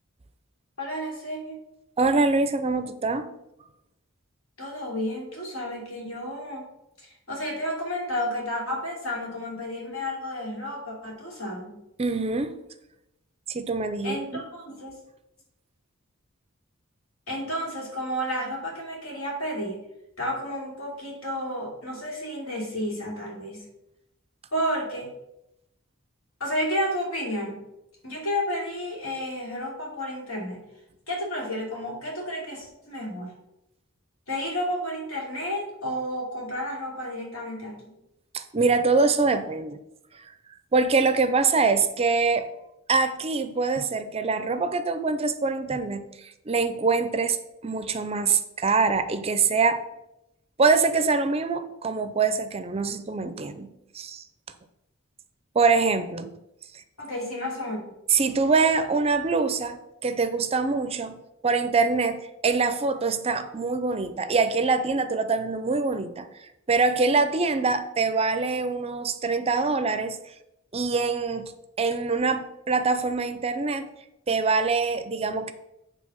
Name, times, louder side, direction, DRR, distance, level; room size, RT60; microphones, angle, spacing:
voice 1, 0.8-1.6 4.6-6.6 7.0-11.8 14.0-15.0 17.3-19.8 20.2-23.7 24.5-25.1 26.4-27.7 28.0-30.6 31.1-33.3 34.3-37.8 57.0-57.9, equal, 75° left, -2 dB, 2.8 m, -31 dB
voice 2, 2.0-3.3 12.0-12.6 13.5-14.2 38.3-39.8 40.7-42.5 42.9-46.2 46.5-47.4 47.6-49.8 50.6-54.2 55.5-56.3 58.1-61.2 61.4-66.3 66.7-70.2 70.7-71.5 71.8-73.9 74.3-75.5, right 4 dB, 30° right, 10 dB, 0.5 m, -24 dB
9.5 x 3.3 x 6.1 m, 0.88 s
head